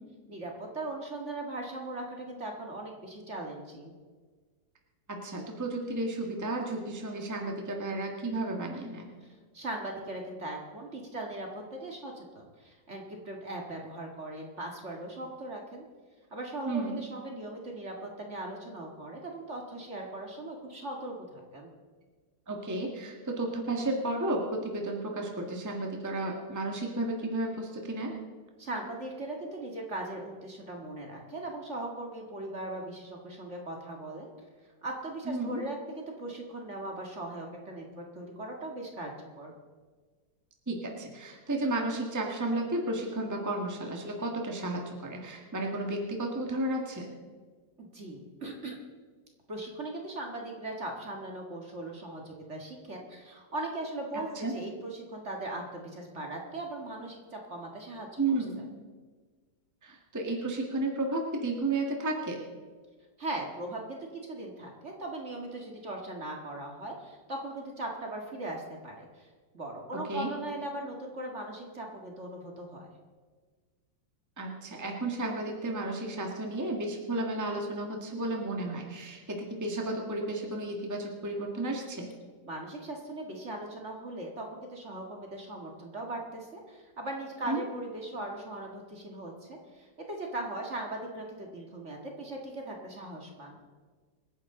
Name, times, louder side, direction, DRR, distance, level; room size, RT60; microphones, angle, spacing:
voice 1, 0.3-4.0 9.2-9.3 9.5-15.8 16.3-21.7 28.6-34.3 34.8-39.5 47.8-48.8 49.5-58.6 63.2-69.3 69.5-72.9 82.4-93.6, right 2 dB, 40° right, 0 dB, 2.1 m, -39 dB
voice 2, 5.2-9.1 16.6-17.0 22.5-28.1 35.2-35.6 40.7-47.1 54.4-54.5 58.2-58.6 59.8-62.4 70.1-70.3 74.4-82.1 87.5-87.6, right 2 dB, 10° right, 1 dB, 1.6 m, -33 dB
26.0 x 10.5 x 3.8 m, 1.5 s
omnidirectional pair, 2.1 m